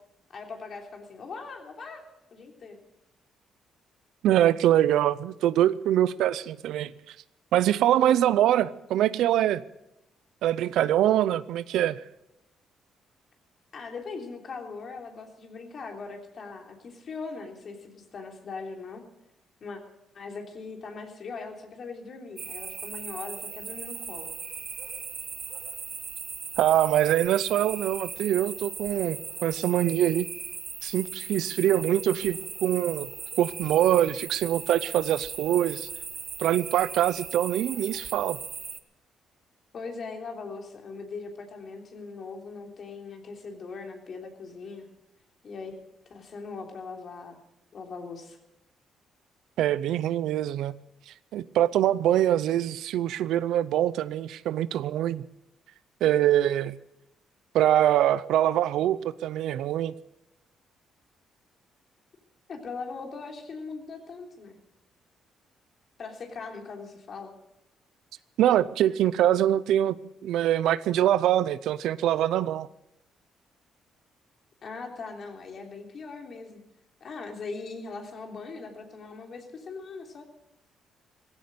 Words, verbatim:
Aí o papagaio ficava assim, ová, ová, o dia inteiro. Ah, que legal. Eu tô doido pro meu ficar assim também. Mas me fala mais da Mora. Como é que ela é? Ela é brincalhona? Como é que é? Ah, depende, no calor ela gosta de brincar. Agora aqui tá, aqui esfriou, né? Não sei se você tá na cidade ou não. ma- Mas aqui tá mais frio, aí ela só quer saber de dormir. Aí ela ficou manhosa, só quer dormir no colo. Ah, mas aí não é só ela não. Até eu tô com, com essa mania aí. Sempre que esfria muito, eu fico com o corpo mole, fico sem vontade de fazer as coisas. Pra limpar a casa, então, nem, nem se fala. Pois é, e lava a louça. Eu mudei de apartamento e no novo não tem aquecedor na pia da cozinha. E aí tá sendo ó pra lavar, lavar a louça. É bem ruim mesmo, né? Para tomar banho, às vezes, se o chuveiro não é bom também, fica muito ruim. É, para para lavar roupa também é ruim. É, pra lavar roupa eu acho que não muda tanto, né? Pra secar, no caso, se fala. Não, é porque aqui em casa eu não tenho é, máquina de lavar, né? Então eu tenho que lavar na mão. Ah, tá, não, aí é bem pior mesmo. Ah, mas aí em relação ao banho, dá pra tomar uma vez por semana só.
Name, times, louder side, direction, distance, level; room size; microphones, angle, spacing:
voice 1, 0.3-2.0 2.3-2.8 13.7-19.0 19.6-19.8 20.1-24.3 39.7-44.9 45.4-45.7 46.1-47.4 47.7-48.4 62.5-64.6 66.0-67.3 74.6-76.6 77.0-80.2, left 4 dB, 55° left, 3.3 m, -40 dB
voice 2, 4.2-7.1 7.5-9.6 10.4-12.0 26.6-30.3 30.8-33.1 33.4-35.9 36.4-38.4 49.6-50.7 51.1-55.2 56.0-56.8 57.5-59.9 68.4-70.0 70.2-72.7, right 12 dB, 85° right, 0.6 m, -24 dB
sound 1, 22.4-38.8, right 6 dB, 45° right, 1.0 m, -38 dB
16.0 x 16.0 x 5.2 m
cardioid pair, 90°, 0 cm